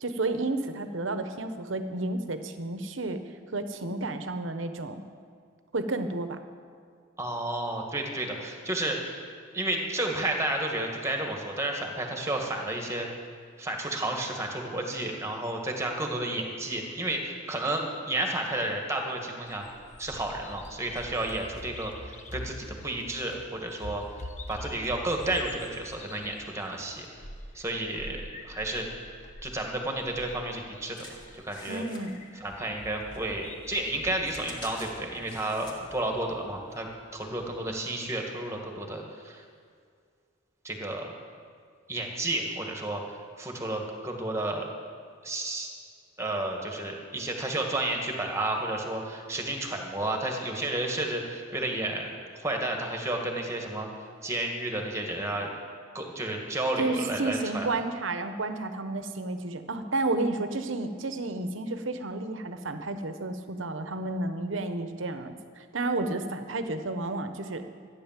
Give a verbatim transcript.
就所以因此他得到的篇幅和引起的情绪和情感上的那种会更多吧。哦，对的对的，就是因为正派大家都觉得不该这么说，但是反派他需要反的一些反出常识、反出逻辑，然后再加更多的演技，因为可能演反派的人大多数情况下是好人了，所以他需要演出这个跟自己的不一致，或者说把自己要更带入这个角色，才能演出这样的戏。所以还是就咱们的观点在这个方面是一致的，就感觉反派应该会，这也应该理所应当，对不对？因为他多劳多得嘛，他投入了更多的心血，投入了更多的这个演技，或者说付出了更多的呃，就是一些他需要钻研剧本啊，或者说使劲揣摩啊。他有些人甚至为了演坏蛋，他还需要跟那些什么监狱的那些人啊，就是交流来来进行观察，然后观察他们的行为举止。哦，但是我跟你说，这是这是已经是非常厉害的反派角色塑造了，他们能愿意是这样子。当然，我觉得反派角色往往就是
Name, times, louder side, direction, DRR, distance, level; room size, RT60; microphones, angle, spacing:
voice 1, 0.0-3.2 3.5-5.0 5.7-6.4 31.7-32.2 56.8-67.6, right 2 dB, 80° right, 9 dB, 1.0 m, -31 dB
voice 2, 7.2-9.2 9.5-13.1 13.6-19.7 20.0-24.0 24.5-27.1 27.5-28.9 29.4-31.2 31.4-31.8 32.4-39.4 40.6-41.1 41.9-43.0 43.4-44.7 45.2-45.7 46.2-53.9 54.2-55.5 55.9-57.7, right 1 dB, 15° right, 2 dB, 1.8 m, -31 dB
Bird vocalization bird call bird song, 19.5-37.6, left 1 dB, 40° left, 1.0 m, -46 dB
sound 1, 30.9-32.9 33.1-36.0 36.5-36.6, left 2 dB, 25° left, 2.2 m, -48 dB
14.0 x 9.9 x 7.5 m, 2.2 s
head